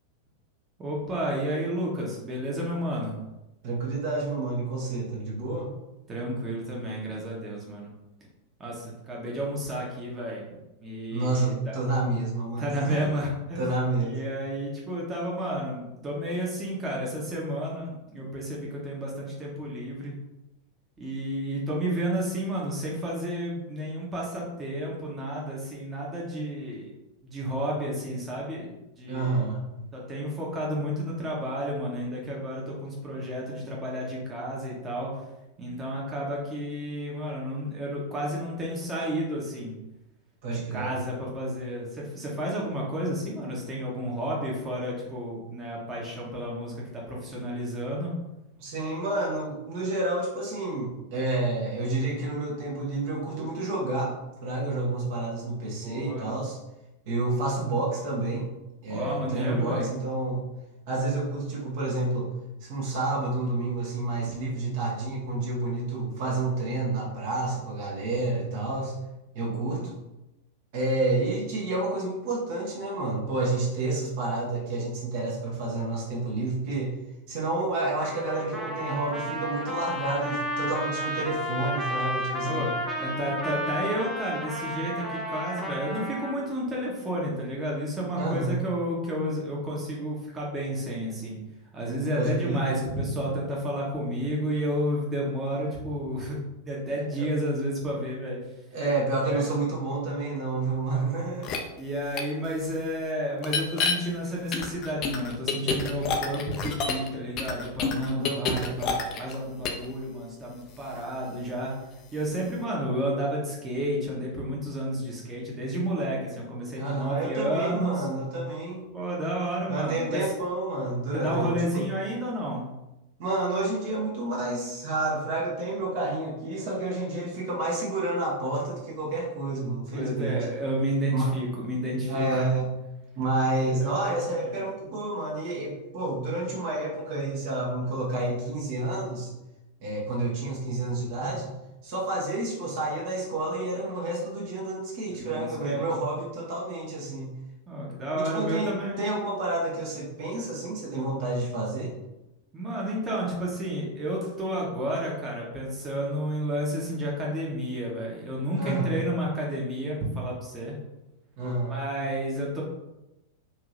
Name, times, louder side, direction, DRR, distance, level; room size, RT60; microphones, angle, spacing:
voice 1, 0.8-3.2 6.1-7.9 8.6-11.8 12.6-13.6 14.0-20.2 21.0-26.9 27.2-29.4 29.9-35.1 35.6-39.7 40.5-48.1 55.8-56.3 58.9-59.9 69.4-69.9 82.4-82.7 83.0-91.4 91.7-98.4 99.2-99.5 100.9-101.0 101.8-111.7 112.1-118.1 118.9-120.3 121.1-122.7 129.9-132.5 133.6-134.6 145.1-145.9 147.7-149.0 152.5-160.8 161.7-162.6, equal, 20° right, -4 dB, 1.0 m, -31 dB
voice 2, 3.6-5.7 11.1-13.1 13.6-14.3 29.1-29.7 40.4-40.9 48.6-54.1 54.4-56.6 57.1-58.5 58.8-60.4 60.9-62.3 62.6-68.9 69.3-69.8 70.7-76.9 77.3-82.7 88.2-88.6 92.1-92.6 97.2-97.3 98.7-101.5 108.2-108.7 116.8-118.9 119.7-121.9 123.2-130.5 131.1-131.3 132.1-132.8 133.2-139.3 139.8-141.5 141.8-147.3 148.1-151.9 158.6-159.0 161.4-161.8, right 2 dB, 50° right, -2 dB, 1.0 m, -29 dB
Trumpet, 78.0-86.4, equal, 5° right, 0.7 m, -32 dB
sound 1, 101.4-101.6 102.2-102.3 103.4-103.9 104.5-107.1 107.4-109.4 109.6-109.9, left 5 dB, 35° left, 0.6 m, -28 dB
4.4 x 2.9 x 2.6 m, 0.94 s
figure-of-eight pair, 90°, 0 cm